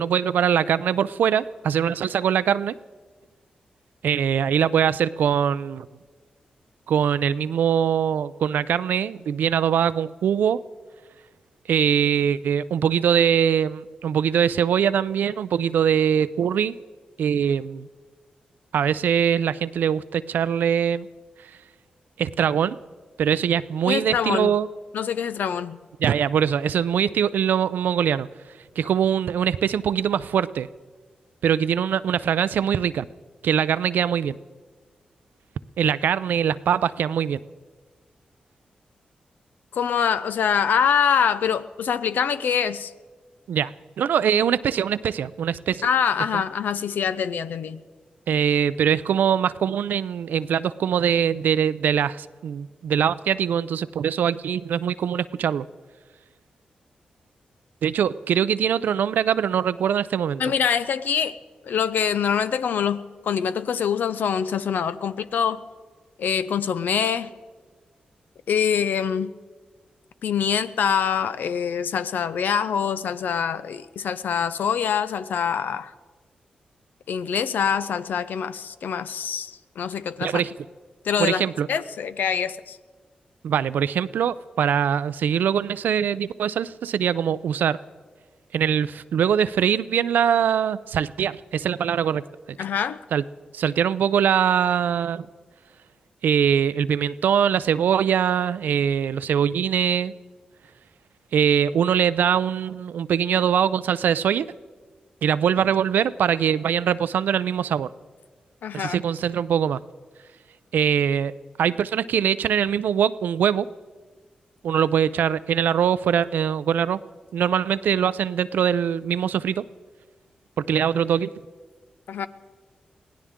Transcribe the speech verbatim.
uno puede preparar la carne por fuera, hacer una salsa con la carne. Eh, ahí la puede hacer con, con el mismo, con una carne bien adobada con jugo, eh, eh, un poquito de, un poquito de cebolla también, un poquito de curry. Eh, a veces la gente le gusta echarle estragón, pero eso ya es muy de estilo. No sé qué es estragón. Ya, ya, por eso. Eso es muy estilo mongoliano, que es como un- una especie un poquito más fuerte, pero que tiene una, una fragancia muy rica, que en la carne queda muy bien. En la carne, en las papas quedan muy bien. Como, o sea, ah, pero, o sea, explícame qué es. Ya. No, no, es una especia, una especia, una especia. Ah, ajá, ajá, sí, sí, ya entendí, ya entendí. Eh, pero es como más común en, en platos como de, de, de las, del lado asiático, entonces por eso aquí no es muy común escucharlo. De hecho, creo que tiene otro nombre acá, pero no recuerdo en este Pues momento. mira, es que aquí lo que normalmente como los condimentos que se usan son sazonador completo, eh, consomé, eh, pimienta, eh, salsa de ajo, salsa, salsa soya, salsa inglesa, salsa, ¿qué más? ¿Qué más? No sé qué otra Ya, por salsa. ejemplo, Pero de por las ejemplo, que sé, que hay esas. vale, por ejemplo, para seguirlo con ese tipo de salsa sería como usar en el luego de freír bien la saltear, esa es la palabra correcta, de hecho. Ajá. Sal- saltear un poco la eh, el pimentón, la cebolla, eh, los cebollines. Eh, uno le da un, un pequeño adobado con salsa de soya y las vuelve a revolver para que vayan reposando en el mismo sabor. Así se Ajá. concentra un poco más. Eh, hay personas que le echan en el mismo wok un huevo. Uno lo puede echar en el arroz, fuera, eh, o con el arroz. Normalmente lo hacen dentro del mismo sofrito porque le da otro toque. Ajá.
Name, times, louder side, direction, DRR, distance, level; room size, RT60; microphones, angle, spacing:
voice 1, 0.0-2.7 4.0-5.9 6.9-10.6 11.7-16.7 17.2-17.9 18.7-21.1 22.2-22.8 23.2-24.7 26.0-28.3 28.8-30.7 31.4-33.1 33.4-34.4 35.8-37.4 43.5-45.9 46.3-46.4 48.3-55.7 57.8-60.4 80.2-80.5 81.2-81.7 83.4-87.8 88.5-92.2 93.1-93.2 93.5-95.3 96.2-100.1 101.3-104.5 105.2-107.9 108.7-109.8 110.7-111.3 111.6-113.7 114.6-117.0 117.3-119.6 120.7-121.3, right 8 dB, 80° right, 16 dB, 0.4 m, -22 dB
voice 2, 23.9-24.5 24.9-25.8 39.7-42.9 45.8-47.8 60.4-61.4 61.6-65.6 66.2-67.3 68.5-69.3 70.2-75.9 77.1-80.4 81.0-81.4 81.7-82.8 92.6-93.0 108.6-109.0 122.1-122.3, left 7 dB, 75° left, 13 dB, 0.6 m, -24 dB
23.0 x 16.5 x 3.6 m, 1.4 s
supercardioid pair, 45°, 3 cm